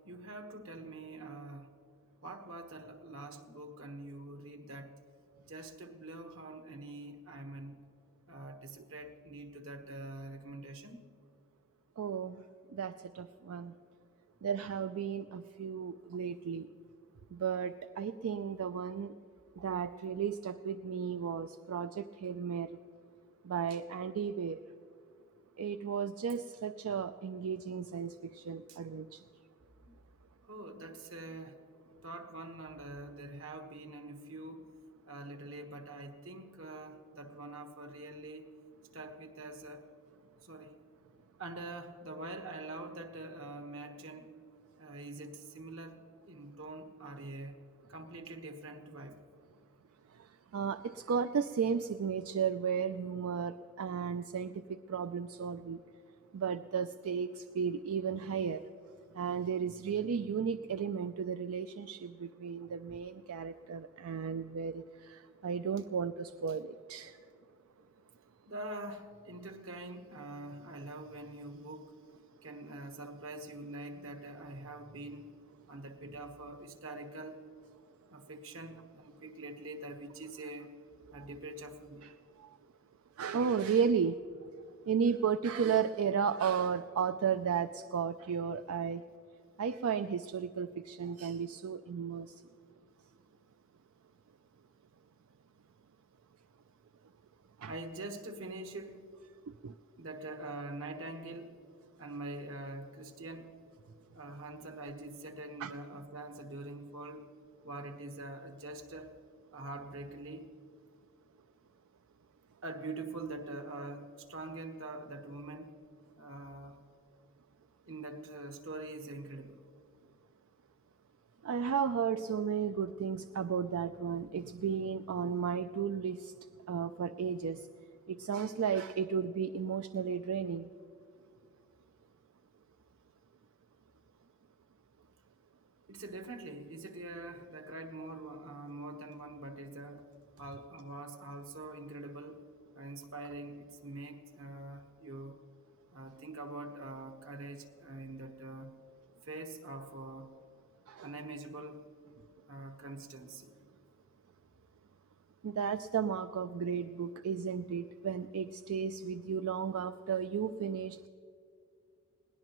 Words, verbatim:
You have to tell me uh, what was the l- last book and you read that just blew on any I'm in uh, desperate need to that uh, recommendation. Oh, that's a tough one. There have been a few lately, but I think the one that really stuck with me was Project Hail Mary by Andy Weir. It was just such a engaging science fiction adventure. Oh, that's a thought one, and uh, there have been a few uh, lately, but I think uh, that one of uh, really stuck with us. Uh, sorry. And uh, the while I love that uh, Martian, uh, is it similar in tone or a completely different vibe? Uh, it's got the same signature where humor and scientific problem solving, but the stakes feel even higher. And there is really unique element to the relationship between the main character and well, I don't want to spoil it. The interkind, uh, I love when your book can uh, surprise you like that. uh, I have been on that bit of uh, historical uh, fiction and quick lately, the which is a, a departure for me. Oh, really? Any particular era or author that's caught your eye? I find historical fiction can be so immersive. I just finished that uh, Nightingale and my uh, Christian uh, Hansen. I did set in the uh, France during World War. It is uh, just uh, heartbreakingly uh, beautiful that uh, uh, strong the, that woman uh, in that uh, story is incredible. I have heard so many good things about that one. It's been on my to list uh, for ages. It sounds like it would be emotionally draining. It's a definitely is it uh, the cried more uh, more than one, but it's uh, al- was also incredible, uh, inspiring. It makes uh, you uh, think about uh, courage uh, in that uh, face of uh, unimaginable uh, constancy. That's the mark of great book, isn't it? When it stays with you long after you finished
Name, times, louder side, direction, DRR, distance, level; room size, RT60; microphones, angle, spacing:
voice 1, 0.0-1.7 2.2-4.9 5.5-7.8 8.3-11.0 28.7-28.8 29.8-29.9 30.5-31.6 32.0-34.7 35.1-38.5 38.9-39.9 40.4-40.8 41.4-44.3 44.8-46.0 46.3-47.6 47.9-49.2 68.5-71.9 72.4-75.3 75.7-77.4 78.1-80.7 81.1-82.1 97.7-99.0 100.0-101.6 102.0-103.6 104.1-107.2 107.6-109.1 109.5-110.5 112.6-115.7 116.1-116.8 117.8-119.6 135.9-140.0 140.4-142.4 142.7-145.4 145.9-148.7 149.2-150.3 151.0-151.8 152.5-153.5, right 2 dB, 70° right, 4 dB, 1.3 m, -45 dB
voice 2, 12.0-12.4 12.7-13.7 14.4-16.7 17.3-19.1 19.6-22.7 23.4-24.6 25.6-29.2 50.2-55.8 56.3-58.6 59.1-67.2 82.0-82.1 82.4-82.6 83.2-89.0 89.6-92.3 97.6-97.7 99.6-99.7 105.6-105.7 121.4-126.3 126.7-127.7 128.1-130.7 150.9-151.1 155.4-161.1, right 7 dB, 85° right, 11 dB, 0.4 m, -34 dB
21.5 x 18.0 x 3.0 m, 2.4 s
head